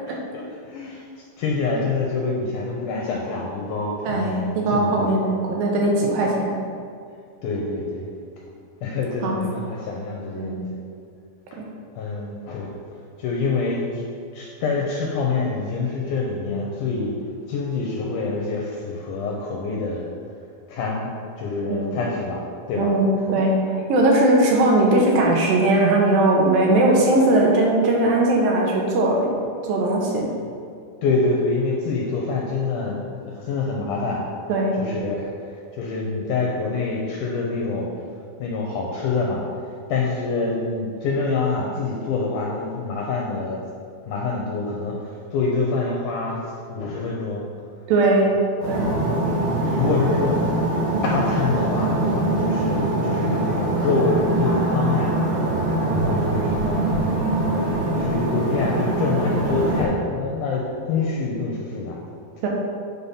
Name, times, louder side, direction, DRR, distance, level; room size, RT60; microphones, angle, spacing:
voice 1, 0.1-1.0 1.4-5.1 7.4-8.1 8.8-10.7 12.0-12.7 13.2-14.0 14.3-17.1 17.5-20.0 20.7-21.1 21.4-22.4 22.7-22.9 31.0-34.2 34.8-35.3 35.8-37.9 38.4-39.4 39.9-43.6 44.1-44.9 45.3-46.4 46.7-47.4 49.7-50.5 51.0-55.2 56.0-56.9 57.4-62.0, left 3 dB, 75° left, -2 dB, 1.9 m, -26 dB
voice 2, 4.0-6.5 9.2-9.4 10.4-10.6 11.6-11.7 21.6-22.0 22.8-29.3 29.6-30.3 34.5-34.7 47.9-48.3 48.7-48.9 62.4-62.5, right 2 dB, 75° right, -1 dB, 2.6 m, -19 dB
sound 1, 48.6-59.8, right 1 dB, 55° right, 3.2 m, -23 dB
8.5 x 4.1 x 5.5 m, 2.3 s
omnidirectional pair, 4.4 m